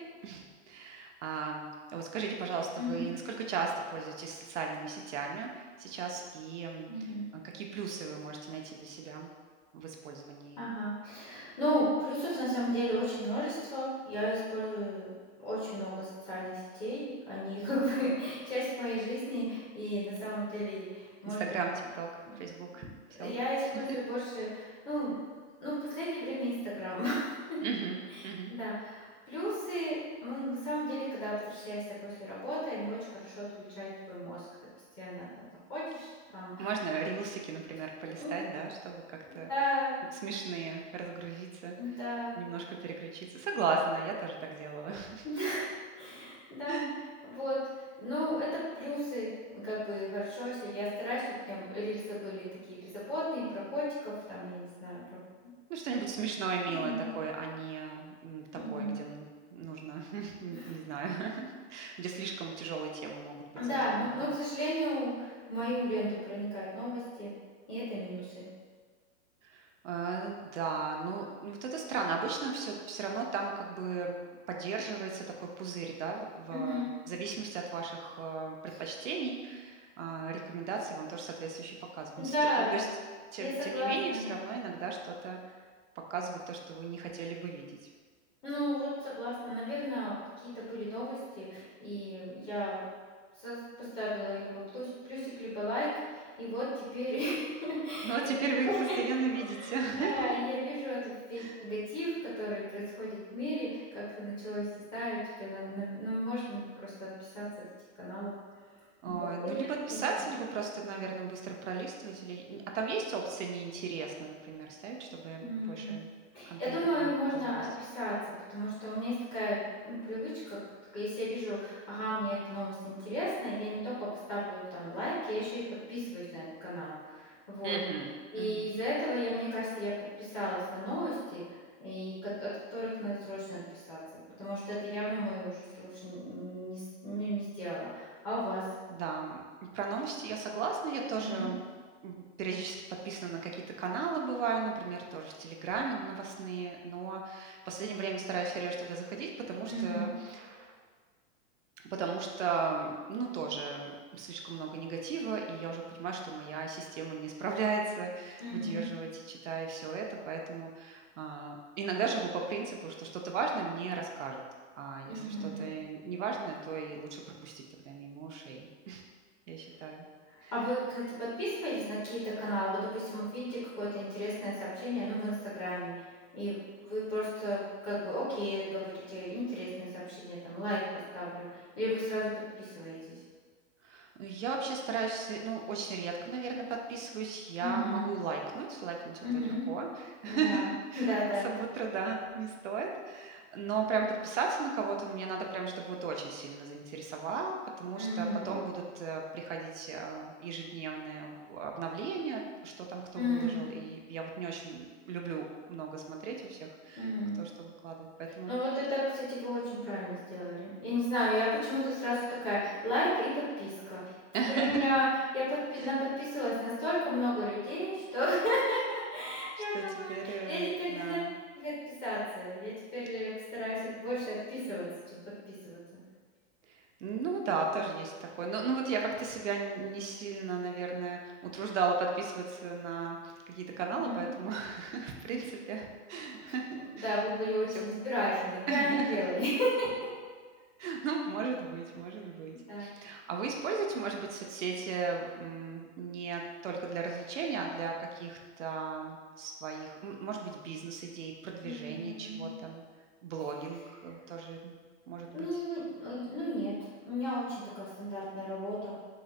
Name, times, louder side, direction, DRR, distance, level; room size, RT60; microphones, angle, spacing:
voice 1, 0.2-9.3 9.7-10.6 21.3-22.9 23.2-23.3 23.6-24.0 27.6-28.5 36.6-39.5 40.2-42.0 42.4-45.3 46.7-46.9 55.7-64.3 69.4-74.2 74.5-82.9 83.3-85.6 86.1-87.8 98.0-100.3 101.4-101.6 109.0-116.1 116.5-117.7 127.6-128.7 138.9-141.6 142.0-150.7 151.8-164.4 164.8-169.0 169.5-170.1 170.4-170.5 183.8-191.1 191.4-207.1 207.4-208.5 214.3-214.9 215.8-215.9 219.3-219.4 219.7-221.3 226.7-236.7 237.0-237.2 237.7-237.8 238.7-239.2 240.8-252.8 253.2-254.7 255.1-255.6, right 5 dB, 75° right, 1 dB, 0.7 m, -36 dB
voice 2, 6.9-7.2 10.6-15.1 15.4-21.6 22.2-22.4 22.8-22.9 23.2-25.2 25.6-27.6 28.5-34.5 35.0-35.3 35.7-36.7 38.2-38.3 39.3-40.0 41.8-42.3 45.2-46.8 47.2-47.6 48.0-49.3 49.6-55.0 56.7-57.0 58.5-59.0 60.5-60.7 63.6-67.3 67.7-68.4 76.5-76.9 82.2-82.8 83.4-84.3 88.4-92.8 93.4-98.4 98.6-99.0 99.3-107.1 107.3-107.5 108.0-108.3 109.0-109.1 109.4-109.5 109.9-110.0 115.4-115.9 116.3-118.2 118.5-120.6 120.9-125.6 125.9-127.8 128.3-134.0 134.4-138.6 141.2-141.5 149.7-150.1 158.4-158.8 165.1-165.6 170.3-175.9 176.3-180.8 181.1-182.3 182.6-183.2 187.6-188.1 189.2-189.6 190.3-190.7 190.9-191.5 198.0-198.6 203.2-203.7 207.0-207.4 208.5-214.2 214.5-215.1 215.3-221.2 221.5-221.7 222.0-225.8 233.9-234.2 236.7-240.1 242.7-242.9 251.6-252.5 255.3-256.7 257.1-258.9, equal, 15° left, -9 dB, 0.5 m, -34 dB
3.8 x 2.1 x 4.0 m, 1.5 s
supercardioid pair, 165°, 36 cm